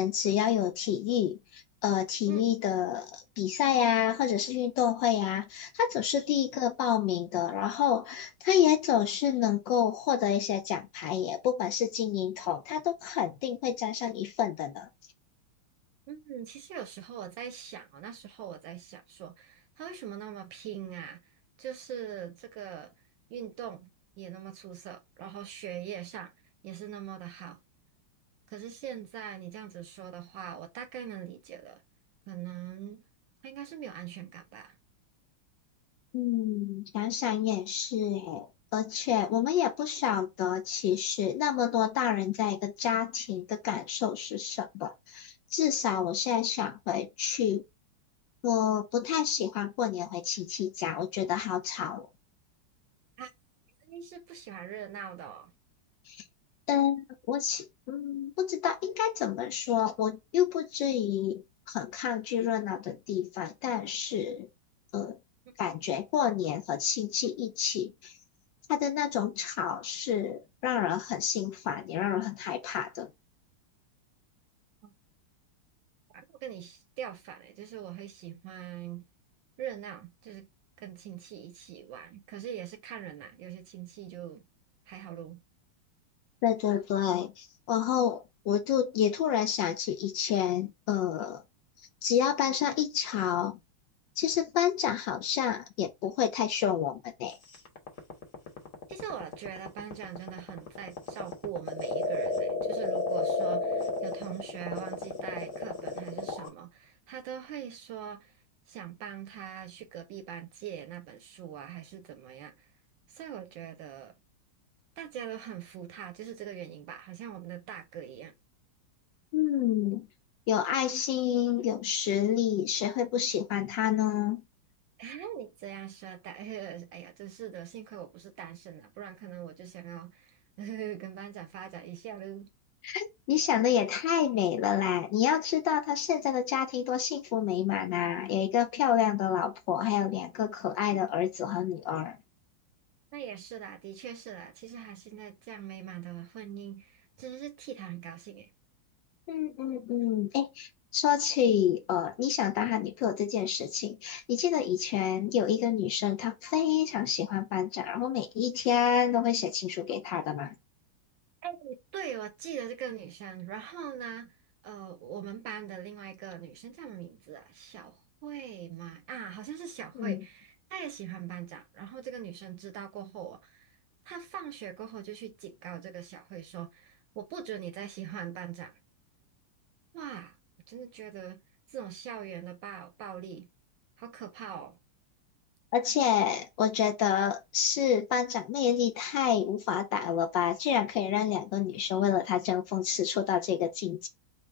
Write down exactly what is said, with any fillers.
只要有体育，呃，体育的比赛呀，或者是运动会呀，他总是第一个报名的，然后他也总是能够获得一些奖牌耶，不管是金银铜，他都肯定会沾上一份的呢。嗯，其实有时候我在想哦，那时候我在想说，他为什么那么拼啊？就是这个运动也那么出色，然后学业上也是那么的好。可是现在你这样子说的话，我大概能理解了，可能他应该是没有安全感吧。嗯，想想也是诶，而且我们也不晓得，其实那么多大人在一个家庭的感受是什么。至少我现在想回去，我不太喜欢过年回亲戚家，我觉得好吵哦。啊，你是不喜欢热闹的哦。嗯，我其嗯不知道应该怎么说，我又不至于很抗拒热闹的地方，但是呃，感觉过年和亲戚一起，他的那种吵是让人很心烦，也让人很害怕的。我跟你调反了，就是我会喜欢热闹，就是跟亲戚一起玩，可是也是看人呐、有些亲戚就还好咯。对对对，然后我就也突然想起以前，呃，只要班上一吵，其实班长好像也不会太凶我们呢。其实我觉得班长真的很在照顾我们每一个人呢，就是如果说有同学忘记带课本还是什么，他都会说想帮他去隔壁班借那本书啊，还是怎么样。所以我觉得大家都很服他，就是这个原因吧，好像我们的大哥一样。嗯，有爱心，有实力，谁会不喜欢他呢？啊，你这样说的，哎呀，真是的，幸亏我不是单身啊，不然可能我就想要跟班长发展一下喽。你想的也太美了啦！你要知道他现在的家庭多幸福美满呐、有一个漂亮的老婆，还有两个可爱的儿子和女儿。那也是啦，的确是啦。其实他现在这样美满的婚姻，真的是替他很高兴诶。嗯嗯嗯，哎，说起呃，你想当他女朋友这件事情，你记得以前有一个女生，她非常喜欢班长，然后每一天都会写情书给他的吗？哎，对，我记得这个女生。然后呢，呃，我们班的另外一个女生叫什么名字啊？小慧吗？啊，好像是小慧，嗯她也喜欢班长。然后这个女生知道过后哦，她放学过后就去警告这个小慧说：“我不准你再喜欢班长。”哇，我真的觉得这种校园的暴暴力好可怕哦。而且我觉得是班长魅力太无法挡了吧，居然可以让两个女生为了他争风吃醋到这个境界。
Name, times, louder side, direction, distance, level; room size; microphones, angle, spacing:
voice 1, 0.0-14.9 36.1-38.5 38.7-47.6 48.4-52.1 56.1-56.2 56.7-61.4 61.7-64.5 64.9-65.2 65.6-68.1 68.7-73.1 86.4-91.4 92.0-93.6 94.2-97.4 119.3-120.1 120.5-124.4 132.8-142.2 149.3-160.5 170.0-170.2 185.7-194.1, left 10 dB, 70° left, 1.1 m, -28 dB
voice 2, 16.1-21.2 21.6-22.9 23.3-23.9 24.2-26.3 26.6-27.6 28.5-31.8 32.3-33.1 33.4-34.8 53.2-53.3 53.9-55.5 65.5-65.6 76.1-79.0 79.6-80.5 80.8-84.5 84.9-85.4 98.9-108.4 108.7-112.7 113.1-114.1 115.0-118.3 125.0-132.5 140.9-141.0 143.1-148.5 161.4-164.4 164.6-173.7 174.1-178.8 179.9-180.4 180.7-181.4 181.7-183.5 184.0-184.8, right 10 dB, 75° right, 1.2 m, -42 dB
sound 1, 97.5-106.5, left 3 dB, 55° left, 1.6 m, -32 dB
4.3 x 2.3 x 4.5 m
omnidirectional pair, 2.3 m